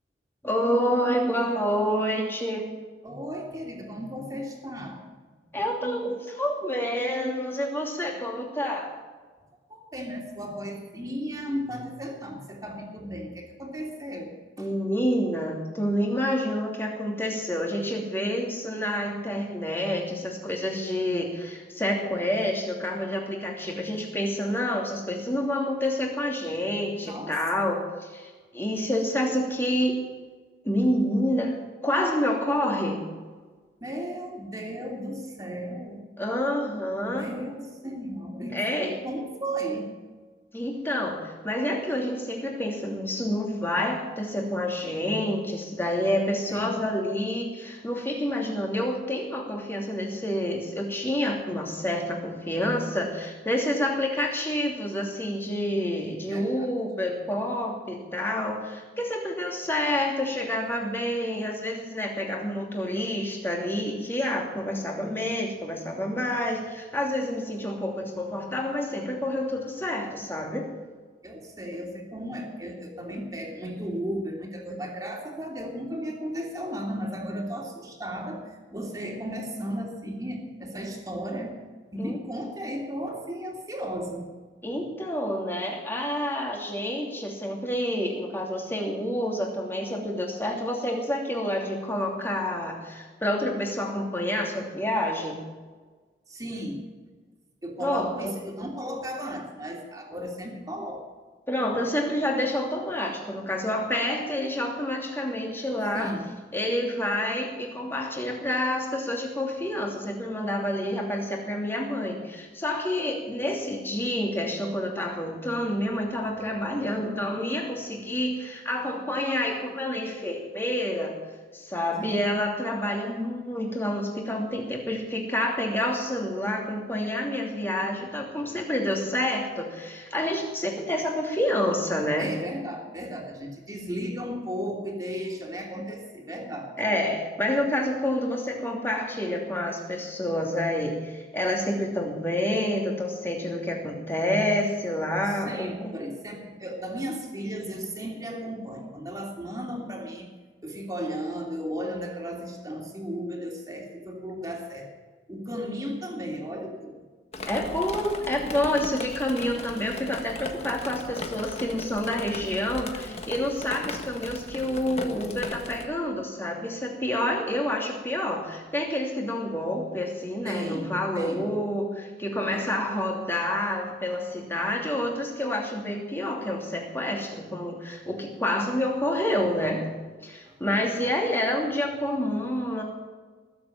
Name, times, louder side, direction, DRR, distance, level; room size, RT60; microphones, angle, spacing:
voice 1, 0.4-2.7 5.5-8.9 14.6-30.0 30.6-31.6 31.8-33.0 36.2-37.3 38.5-39.0 40.5-70.7 82.0-82.2 84.6-95.4 97.8-98.3 101.5-106.1 106.5-121.2 121.5-132.3 136.8-145.7 157.5-179.9 180.2-182.8, left 1 dB, 15° left, 0 dB, 2.8 m, -28 dB
voice 2, 3.0-5.0 9.7-14.7 27.0-27.4 33.8-36.0 37.0-39.9 46.5-46.7 56.3-56.7 71.2-81.6 81.9-84.3 96.3-96.8 97.6-101.1 105.9-106.3 122.0-122.2 132.2-136.8 145.2-150.3 150.6-154.9 155.3-156.9 170.4-171.5 172.5-172.9 180.4-180.5, equal, 20° right, 0 dB, 3.1 m, -35 dB
Drip, 157.3-165.8, left 2 dB, 35° left, 1.5 m, -37 dB
20.0 x 7.9 x 8.7 m, 1.4 s
head